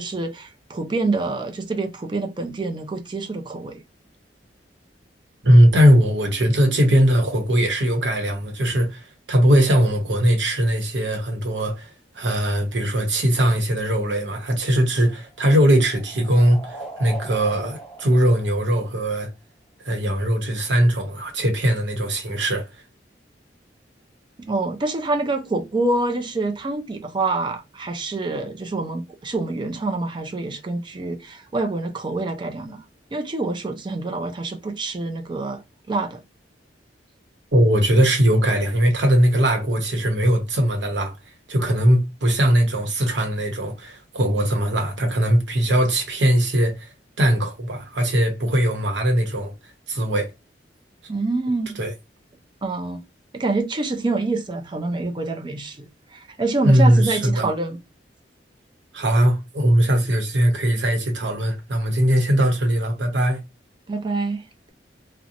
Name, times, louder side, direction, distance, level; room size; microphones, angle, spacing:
voice 1, 0.0-3.8 24.4-32.8 33.1-35.6 35.9-36.2 51.1-51.8 52.6-53.0 53.3-55.8 56.1-57.8 63.9-64.5, right 3 dB, 25° right, 0.4 m, -26 dB
voice 2, 5.4-11.9 12.1-19.3 19.8-22.7 37.5-41.1 41.5-46.9 47.2-49.5 49.9-50.3 51.8-51.9 56.6-57.5 58.9-63.4, equal, 80° right, 0.8 m, -20 dB
sound 1, 14.6-19.4, right 2 dB, 5° left, 1.0 m, -41 dB
2.7 x 2.1 x 2.5 m
head